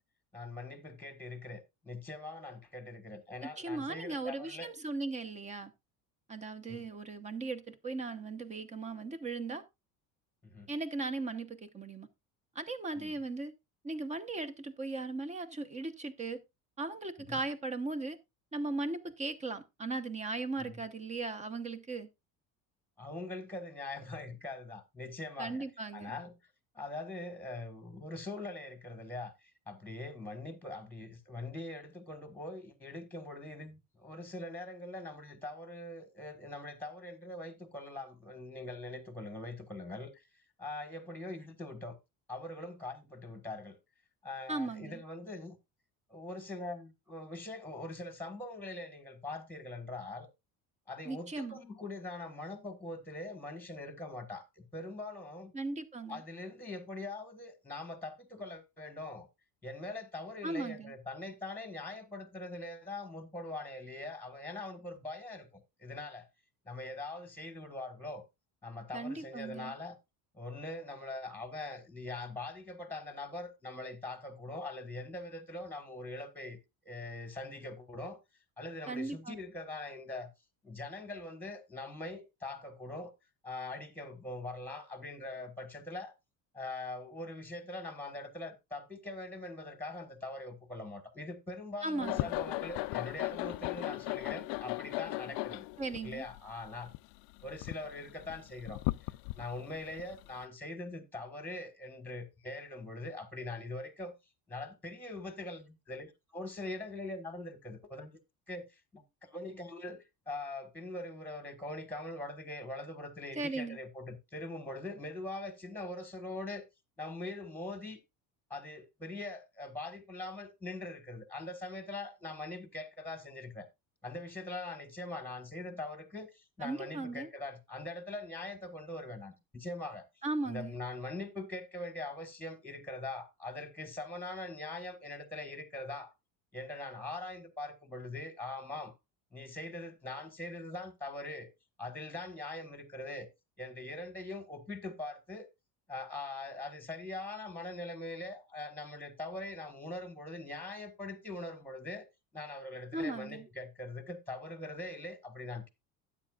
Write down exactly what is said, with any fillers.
நான் மன்னிப்பு கேட்டு இருக்கிறேன். நிச்சயமாக நான் கேட்டிருக்கிறேன். ஏனால் நான் நிச்சயமா. செய்கிற நீங்க ஒரு தவறுல விஷயம் சொன்னீங்க இல்லையா? அதாவது ம். ஒரு வண்டி எடுத்துட்டு போய் நான் வந்து வேகமா வந்து விழுந்தா, ம்ஹ்ம். எனக்கு நானே மன்னிப்பு கேட்க முடியுமா? அதே மாதிரி ம். வந்து நீங்க வண்டி எடுத்துட்டு போய் யார் மேலயாச்சும் இடிச்சுட்டு, அவங்களுக்கு ம்ஹ்ம். காயப்படும்போது, நம்ம மன்னிப்பு கேட்கலாம். ஆனா அது நியாயமா ம். இருக்காது இல்லையா? அவங்களுக்கு. அவங்களுக்கு அது நியாயமா இருக்காது தான். நிச்சயமாக. கண்டிப்பாங்க. ஆனால், அதாவது அ ஒரு சூழ்நிலை இருக்கிறது இல்லையா? அப்படியே மன்னிப்பு அப்படி வண்டிய எடுத்துக்கொண்டு போய் இடிக்கும் பொழுது, இது ஒரு சில நேரங்கள்ல நம்முடைய தவறு அ நம்முடைய தவறு என்று வைத்துக் கொள்ளலாம். நீங்கள் நினைத்துக் கொள்ளுங்கள், வைத்துக் கொள்ளுங்கள். அ எப்படியோ இடித்து விட்டோம். அவர்களும் காயப்பட்டு விட்டார்கள். அ ஆமாங்க. இதில் வந்து ஒரு சில விஷயம் ஒரு சில சம்பவங்களிலே நீங்கள் பார்த்தீர்கள் என்றால் அதை நிச்சயமா. ஒத்துக்கொள்ளக்கூடியதான மனப்பக்குவத்திலே மனுஷன் இருக்க மாட்டான். பெரும்பாலும் கண்டிப்பாங்க. அதிலிருந்து எப்படியாவது நாம தப்பித்துக் கொள்ள வேண்டும். என் மேல தவறு இல்லை ஆமாங்க. என்று தன்னைத்தானே நியாயப்படுத்துறதிலே தான் முற்படுவானே ஒழிய, அவன் ஏன்னா அவனுக்கு ஒரு பயம் இருக்கும். இதனால நம்ம ஏதாவது செய்து விடுவார்களோ! நம்ம தவறு கண்டிப்பாங்க. செஞ்சதுனால, ஒண்ணு நம்மள அவன் யா பாதிக்கப்பட்ட அந்த நபர் நம்மளை தாக்கக்கூடும். அல்லது எந்த விதத்திலோ நம்ம ஒரு இழப்பை அ சந்திக்கக்கூடும். அல்லது நம்முடைய சுற்றி கண்டிப்பா. இருக்கிறதான இந்த ஜனங்கள் வந்து நம்மை தாக்கக்கூடும். அ அடிக்க வ வரலாம் அப்படின்ற பட்சத்துல, அ ஒரு விஷயத்துல நம்ம அந்த இடத்துல தப்பிக்க வேண்டும் என்பதற்காக அந்த தவறை ஒப்புக்கொள்ள மாட்டோம். இது பெரும்பாலான ஆமாங்க. சம்பவங்களில் என்னுடைய அனுபவத்திலிருந்து நான் சொல்லுகிறேன். அப்படித்தான் நடக்கிறது. சரிங்க. இல்லையா? ஆனா, ஒரு சிலர் இருக்கத்தான் செய்கிறோம். நான் உண்மையிலேயே நான் செய்தது தவறு என்று நேரிடும் பொழுது, அப்படி நான் இதுவரைக்கும் நடந் பெரிய விபத்துகள் நடந்ததில்லை. ஒரு சில இடங்களிலே நடந்திருக்குது. உதாரணத்துக்கு நான் கவனிக்காமல் அ பின்வருகிறவரை கவனிக்காமல் வலது கை வலதுபுறத்திலே சரிங்க. இண்டிகேட்டரை போட்டு திரும்பும் பொழுது, மெதுவாக சின்ன உரசலோடு நம் மீது மோதி, அது பெரிய அ பாதிப்பு இல்லாமல் நின்று இருக்கிறது. அந்த சமயத்துல நான் மன்னிப்பு கேட்க தான் செஞ்சிருக்கிறேன். அந்த விஷயத்துல நான் நிச்சயமா நான் செய்த தவறுக்கு நான் மன்னிப்பு கண்டிப்பாங்க. கேட்க தான் அந்த இடத்துல நியாயத்த கொண்டு வருவேன் நான். நிச்சயமாக. இந்த ஆமாங்க. நான் மன்னிப்பு கேட்க வேண்டிய அவசியம் இருக்கிறதா? அதற்கு சமனான நியாயம் என்னிடத்திலே இருக்கிறதா? என்று நான் ஆராய்ந்து பார்க்கும் பொழுது, ஆமாம். நீ செய்தது நான் செய்தது தான் தவறு. அதில் தான் நியாயம் இருக்கிறது. என்று இரண்டையும் ஒப்பிட்டு பார்த்து, அ அ அது சரியான மனநிலைமையிலே அ நம்முடைய தவறை நாம் உணரும் பொழுது, நியாயப்படுத்தி உணரும் பொழுது, நான் அவர்களிடத்திலே ஆமாங்க. மன்னிப்பு கேட்கிறதுக்கு தவறுகிறதே இல்லை. அப்படி நான்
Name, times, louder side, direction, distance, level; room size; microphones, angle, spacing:
voice 1, 0.3-4.7 6.7-6.8 10.5-10.7 13.0-13.2 17.3-17.4 20.6-20.8 23.0-25.6 25.9-26.3 26.7-29.3 29.7-40.2 40.6-42.0 42.3-43.8 44.2-45.6 46.1-50.3 50.9-55.5 56.1-59.3 59.6-66.3 66.6-68.2 68.6-70.0 70.3-76.6 76.8-78.2 78.6-80.3 80.6-83.1 83.4-86.1 86.5-95.7 96.0-96.9 97.4-98.8 99.4-104.1 104.5-108.2 108.5-108.7 108.9-116.6 117.0-118.0 118.5-123.7 124.0-130.0 130.5-136.1 136.5-138.9 139.3-141.5 141.8-143.3 143.6-145.5 145.9-152.0 152.3-155.7, left 2 dB, 5° left, 1.5 m, -42 dB
voice 2, 3.6-5.7 6.3-9.6 10.7-12.1 12.5-13.5 13.8-16.4 16.8-18.2 18.5-22.1 25.4-26.1 44.5-45.0 51.0-51.6 55.5-56.2 60.4-60.9 68.9-69.7 78.9-79.4 91.8-92.3 95.8-96.2 113.4-113.8 126.6-127.3 130.2-130.7 152.9-153.5, right 3 dB, 20° right, 1.0 m, -37 dB
sound 1, 92.0-100.4, left 22 dB, 70° left, 0.5 m, -37 dB
13.0 x 9.0 x 2.4 m
cardioid pair, 140°, 36 cm